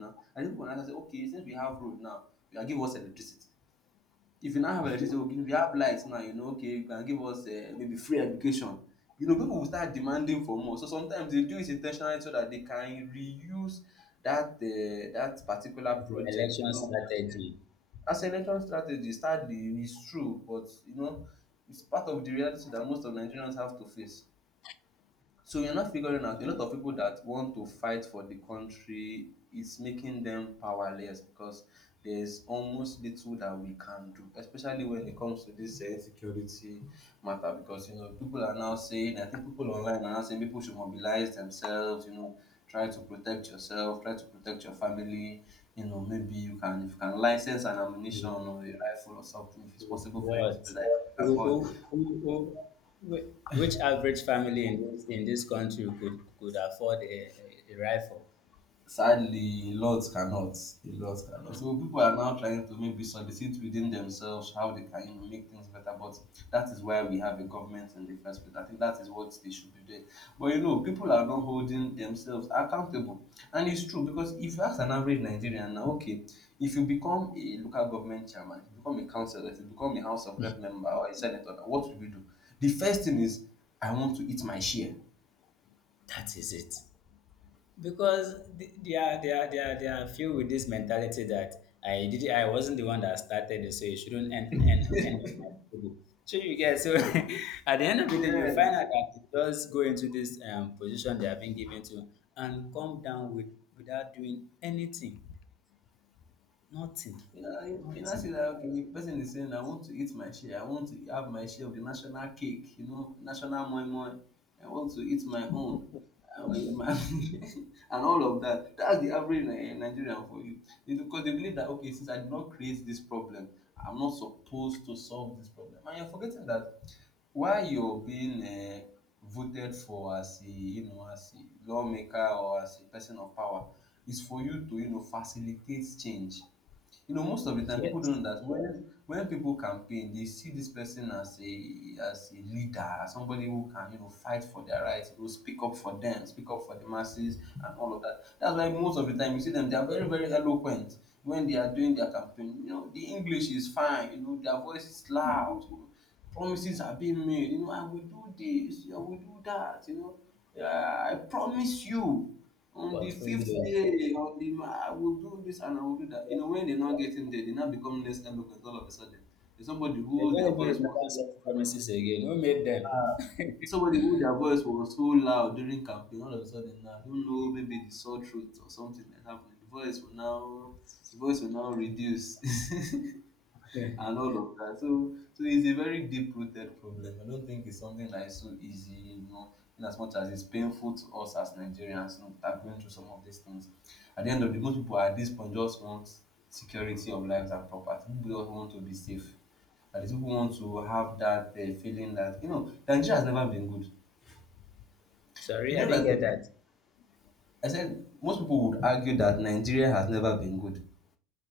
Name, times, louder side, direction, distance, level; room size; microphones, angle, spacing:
voice 1, 0.0-2.2 2.5-3.3 4.4-8.8 9.2-13.8 14.2-16.9 18.1-21.2 21.7-24.2 25.5-29.2 29.5-42.3 42.7-50.5 50.7-51.5 53.5-53.7 58.9-82.2 82.6-83.4 83.8-84.9 94.5-95.4 98.1-98.7 107.3-114.2 114.6-115.8 116.3-120.6 120.9-123.5 123.8-127.0 127.3-128.9 129.2-133.6 134.1-136.4 137.1-150.9 151.2-155.6 156.3-160.1 160.5-162.3 162.7-169.2 169.6-171.2 172.8-173.2 173.7-179.4 179.7-180.7 181.1-183.1 183.7-185.1 185.4-189.5 189.8-196.2 196.5-199.3 199.9-203.9 204.3-204.4 205.4-206.2 207.6-210.8, left 3 dB, 15° left, 0.9 m, -33 dB
voice 2, 16.1-17.6 22.8-22.9 24.6-24.7 26.3-26.6 48.1-48.3 49.8-50.7 51.2-52.6 53.0-58.2 80.4-80.5 81.2-81.3 86.1-86.8 87.8-95.2 95.7-95.9 96.3-99.1 99.3-102.1 102.4-105.2 106.7-107.2 107.8-108.3 115.5-115.8 116.5-116.7 137.8-138.0 155.2-155.6 162.9-163.7 166.3-166.4 170.1-172.9 173.2-173.5 173.9-174.1 177.7-177.8 181.0-181.1 183.7-184.1 199.1-199.2 205.4-206.4, left 11 dB, 55° left, 0.4 m, -32 dB
4.2 x 2.4 x 3.2 m
supercardioid pair, 115°, 0 cm